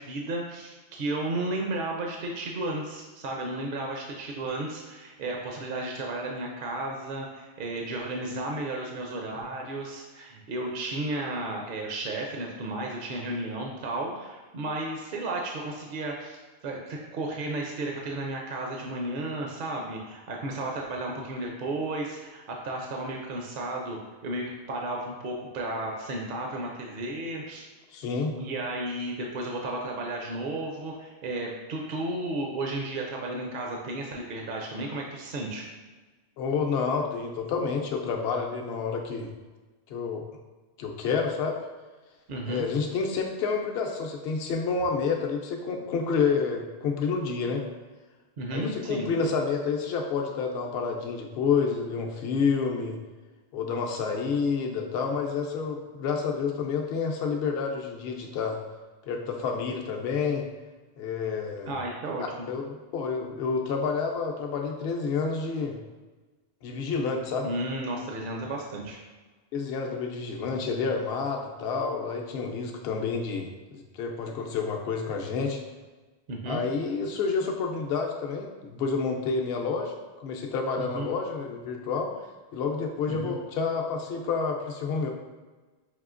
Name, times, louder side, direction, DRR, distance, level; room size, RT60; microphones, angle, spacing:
voice 1, 0.0-16.4 16.6-24.0 24.2-27.7 28.4-35.6 42.3-42.7 48.4-49.1 61.7-62.5 67.4-69.0 76.3-76.6 80.8-81.1 83.1-83.3, right 2 dB, 60° right, 0 dB, 0.6 m, -33 dB
voice 2, 27.9-28.3 36.4-39.3 39.9-40.2 40.8-41.7 42.5-47.6 48.5-53.0 53.5-58.6 59.1-60.5 61.0-61.7 62.2-65.8 66.6-67.5 69.5-75.6 76.5-79.9 80.2-82.1 82.5-85.1, left 5 dB, 70° left, 2 dB, 0.8 m, -29 dB
5.4 x 2.8 x 2.4 m, 1.3 s
omnidirectional pair, 1.1 m